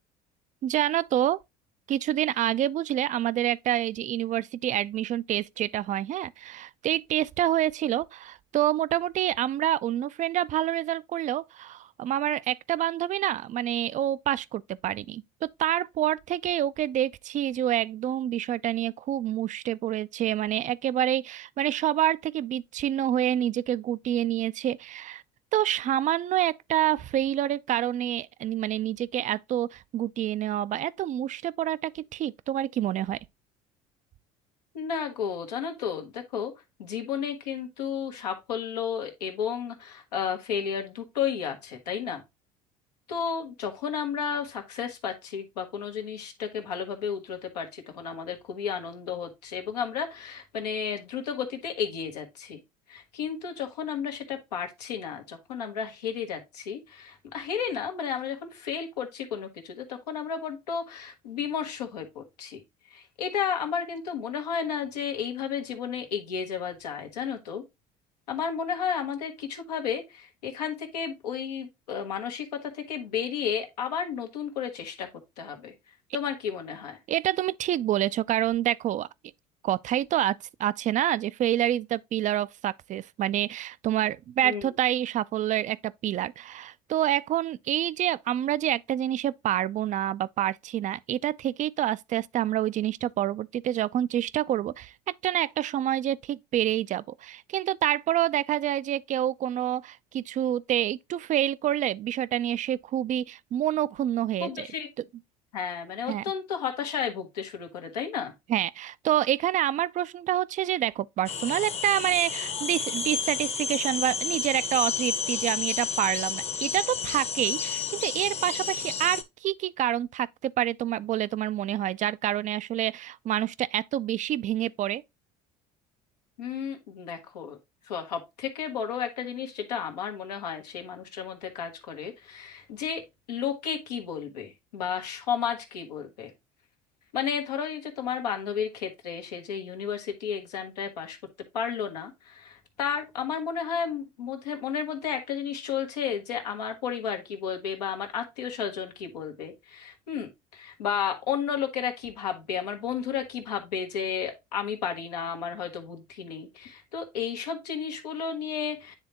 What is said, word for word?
জানো তো, কিছুদিন আগে বুঝলে আমাদের একটা এই যে ইউনিভার্সিটি অ্যাডমিশন টেস্ট যেটা হয়, হ্যাঁ, তো এই টেস্টটা হয়েছিল। তো মোটামুটি আমরা অন্য ফ্রেন্ডরা ভালো রেজাল্ট করলেও আমার একটা বান্ধবী না, মানে ও পাশ করতে পারেনি। তো তারপর থেকে ওকে দেখছি যে ও একদম বিষয়টা নিয়ে খুব মুষ্টে পড়েছে, মানে একেবারেই মানে সবার থেকে বিচ্ছিন্ন হয়ে নিজেকে গুটিয়ে নিয়েছে। তো সামান্য একটা ফেইলরের কারণে নি- মানে নিজেকে এত গুটিয়ে নেওয়া বা এত মুষড়ে পড়াটা কি ঠিক? তোমার কি মনে হয়? না গো, জানো তো, দেখো, জীবনে কিন্তু সাফল্য এবং ফেলিয়ার দুটোই আছে, তাই না? তো যখন আমরা সাকসেস পাচ্ছি বা কোনো জিনিসটাকে ভালোভাবে উতরাতে পারছি, তখন আমাদের খুবই আনন্দ হচ্ছে এবং আমরা মানে দ্রুত গতিতে এগিয়ে যাচ্ছি। কিন্তু যখন আমরা সেটা পারছি না, যখন আমরা হেরে যাচ্ছি, বা হেরে না, মানে আমরা যখন ফেল করছি কোনো কিছুতে, তখন আমরা বড্ড বিমর্ষ হয়ে পড়ছি। এটা আমার কিন্তু মনে হয় না যে এইভাবে জীবনে এগিয়ে যাওয়া যায়, জানো তো। আমার মনে হয় আমাদের কিছুভাবে এখান থেকে ওই আহ, মানসিকতা থেকে বেরিয়ে আবার নতুন করে চেষ্টা করতে হবে। তোমার কি মনে হয়? এটা তুমি ঠিক বলেছো, কারণ দেখো, কথাই তো আছ- আছে না যে failure is the pillar of success, মানে তোমার হুম। ব্যর্থতাই সাফল্যের একটা পিলার। তো এখন এই যে আমরা যে একটা জিনিসে পারবো না বা পারছি না, এটা থেকেই তো আস্তে আস্তে আমরা ওই জিনিসটা পরবর্তীতে যখন চেষ্টা করব, একটা না একটা সময় যে ঠিক পেরেই যাব। কিন্তু তারপরেও দেখা যায় যে কেউ কোনো কিছুতে একটু ফেল করলে বিষয়টা নিয়ে সে খুবই মনোক্ষুণ্ণ হয়ে খুব যায়। বেশি। তো হ্যাঁ, মানে হ্যাঁ, অত্যন্ত হতাশায় ভুগতে শুরু করে, তাই না? হ্যাঁ। তো এখানে আমার প্রশ্নটা হচ্ছে যে দেখো, পার্সোনাল একটা মানে ডিসস্যাটিসফিকেশন বা নিজের একটা অতৃপ্তি যে আমি এটা পারলাম না, এটা তো থাকেই। কিন্তু এর পাশাপাশি আর কি কি কারণ থাকতে পারে তোমার বলে তোমার মনে হয়, যার কারণে আসলে মানুষটা এত বেশি ভেঙে পড়ে? হুম। দেখো, সব থেকে বড় একটা জিনিস যেটা আমার মনে হয় সেই মানুষটার মধ্যে কাজ করে, যে লোকে কি বলবে বা সমাজ কি বলবে। মানে ধরো, এই যে তোমার বান্ধবীর ক্ষেত্রে, সে যে ইউনিভার্সিটি এক্সামটায় পাশ করতে পারলো না, তার আমার মনে হয় মধ্যে মনের মধ্যে একটা জিনিস চলছে যে আমার পরিবার কি বলবে বা আমার আত্মীয় স্বজন কি বলবে। হুম। বা অন্য লোকেরা কি ভাববে, আমার বন্ধুরা কি ভাববে যে আমি পারি না, আমার হয়তো বুদ্ধি নেই। তো এই সব জিনিসগুলো নিয়ে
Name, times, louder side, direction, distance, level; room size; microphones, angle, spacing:
voice 1, 0.6-1.4 1.9-25.2 25.5-33.2 77.1-79.1 79.6-104.7 106.1-106.2 108.5-125.0, right 12 dB, 40° right, 0.4 m, -27 dB
voice 2, 34.7-36.5 36.8-42.2 43.1-52.6 52.9-62.6 62.9-67.6 68.3-75.1 75.4-75.7 76.1-77.0 84.4-84.7 104.4-104.9 105.5-108.3 126.4-127.6 127.9-133.0 133.3-136.3 137.1-141.2 141.5-158.9, left 7 dB, 90° left, 1.3 m, -32 dB
Singapore Botanic Gardens - Ambiance, 111.3-119.2, left 6 dB, 30° left, 0.9 m, -31 dB
9.7 x 3.4 x 2.9 m
hypercardioid pair, 70°, 20 cm